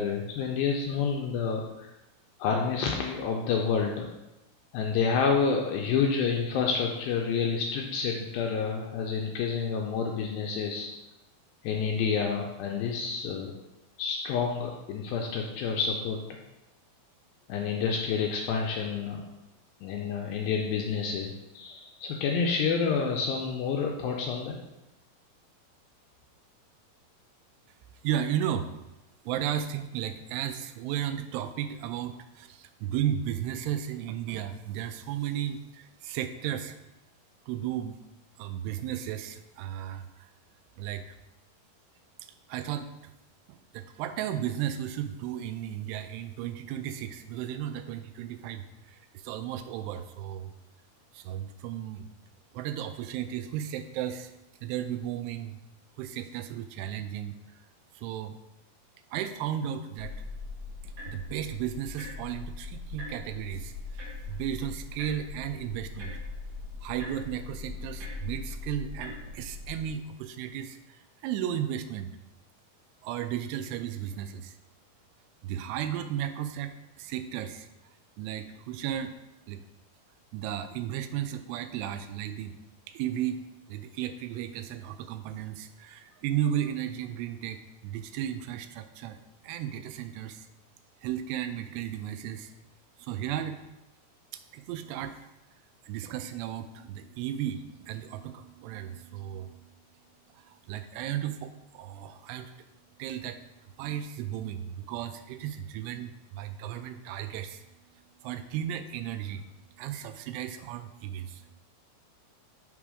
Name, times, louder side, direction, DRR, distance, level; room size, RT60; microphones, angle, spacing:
voice 1, 0.0-1.9 2.4-4.1 4.7-10.9 11.6-13.5 14.0-16.4 17.5-19.2 19.8-24.6, left 5 dB, 85° left, 1 dB, 2.1 m, -29 dB
voice 2, 28.0-28.7 29.2-36.8 37.5-38.0 38.4-40.3 40.8-41.1 42.5-42.9 43.5-50.5 51.1-52.1 52.5-54.3 54.6-55.6 56.0-57.4 57.9-58.4 59.1-60.1 60.8-66.2 66.8-72.2 73.0-74.6 75.4-77.7 78.2-79.1 79.5-79.6 80.3-82.6 82.9-90.5 91.0-92.5 93.0-93.6 94.3-95.2 95.8-99.8 100.3-102.7 103.0-111.6, right 10 dB, 90° right, 9 dB, 2.7 m, -34 dB
sound 1, 60.0-69.9, left 3 dB, 60° right, 3.0 m, -40 dB
7.0 x 3.7 x 4.8 m, 0.96 s
omnidirectional pair, 4.7 m